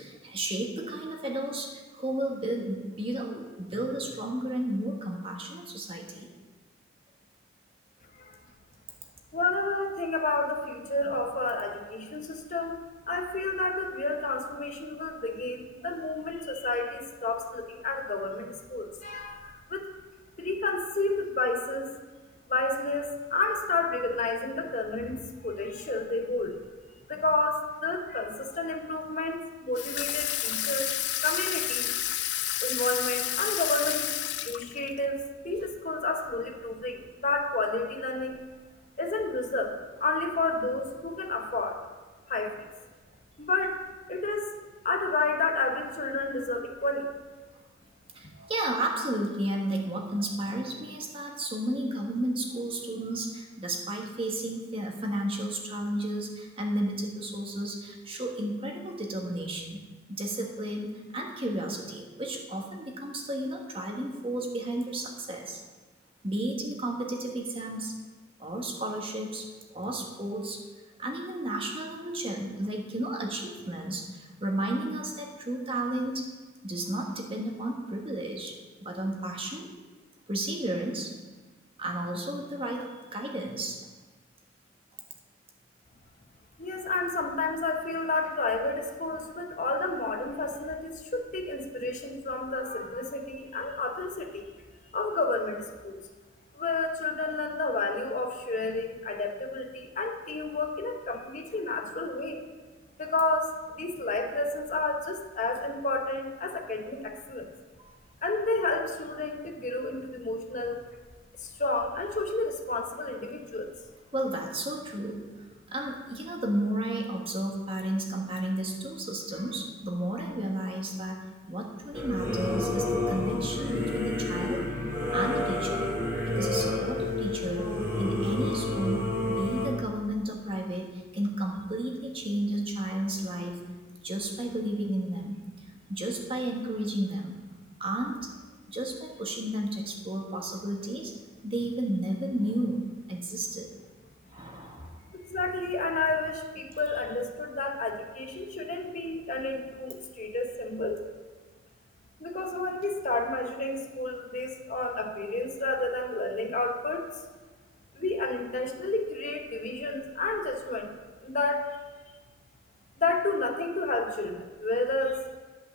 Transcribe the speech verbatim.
Shape the kind of adults who will build, you know, build a stronger and more compassionate society. Whenever I think about the future of our education system, I feel that the real transformation will begin the moment society stops looking at government schools with preconceived biases, biasness, and start recognizing the government's potential they hold. Because the consistent improvements, motivated teachers, community involvement, and government initiatives, these schools are slowly proving that quality learning isn't reserved only for those who can afford high fees. But it is a right that every children deserve equally. Yeah, absolutely. And like what inspires me is that so many government school students, despite facing fi- financial challenges and limited resources, show incredible determination, discipline, and curiosity, which often becomes the you know driving force behind their success. Be it in competitive exams or scholarships or sports and even national level gen- like you know achievements, reminding us that true talent does not depend upon privilege but on passion, perseverance, and also with the right guidance. Yes, and sometimes I feel that private schools with all the modern facilities should take inspiration from the simplicity and authenticity of government schools, where children learn the value of sharing, adaptability, and teamwork in a completely natural way. Because these life lessons are just as important as academic excellence, and they help students to grow into emotional, strong, and socially responsible individuals. Well, that's so true. And you know, the more I observe parents comparing these two systems, the more I realize that what truly matters is the connection between the child and the teacher. Because a supportive teacher in any school, be it a government or private, can completely change a child's life just by believing in them, just by encouraging them, and just by pushing them to explore possibilities they even never knew existed. Exactly, and I wish people understood that education shouldn't be turned into status symbol. Because when we start measuring school based on appearance rather than learning outputs, we unintentionally create divisions and judgment that that do nothing to help children. Whereas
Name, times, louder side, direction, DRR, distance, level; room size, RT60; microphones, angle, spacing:
voice 1, 0.0-6.3 48.1-59.8 60.1-65.6 66.2-67.9 68.4-70.6 71.0-76.3 76.6-78.6 78.8-79.7 80.3-81.1 81.8-83.8 114.1-115.2 115.7-124.7 125.1-125.8 126.2-127.7 128.0-133.6 134.0-137.3 137.8-138.3 138.7-141.1 141.4-143.7 144.3-145.2, right 1 dB, 30° right, 1 dB, 1.4 m, -33 dB
voice 2, 9.3-12.8 13.1-19.8 20.4-22.0 22.5-26.6 27.1-30.9 31.2-31.9 32.6-34.1 34.4-38.4 39.0-41.8 42.3-42.7 43.4-43.8 44.1-44.5 44.8-47.2 86.6-94.5 94.9-96.0 96.5-102.5 103.0-107.5 108.2-110.8 111.4-113.7 145.3-151.0 152.2-157.1 157.9-161.7 163.0-165.3, left 3 dB, 40° left, 4 dB, 0.8 m, -30 dB
Water tap faucet / Sink (filling or washing), 29.8-35.0, left 14 dB, 70° left, 0.4 m, -30 dB
Singing / Musical instrument, 121.9-129.7, left 2 dB, 15° right, 1.8 m, -30 dB
11.5 x 5.5 x 6.9 m, 1.3 s
head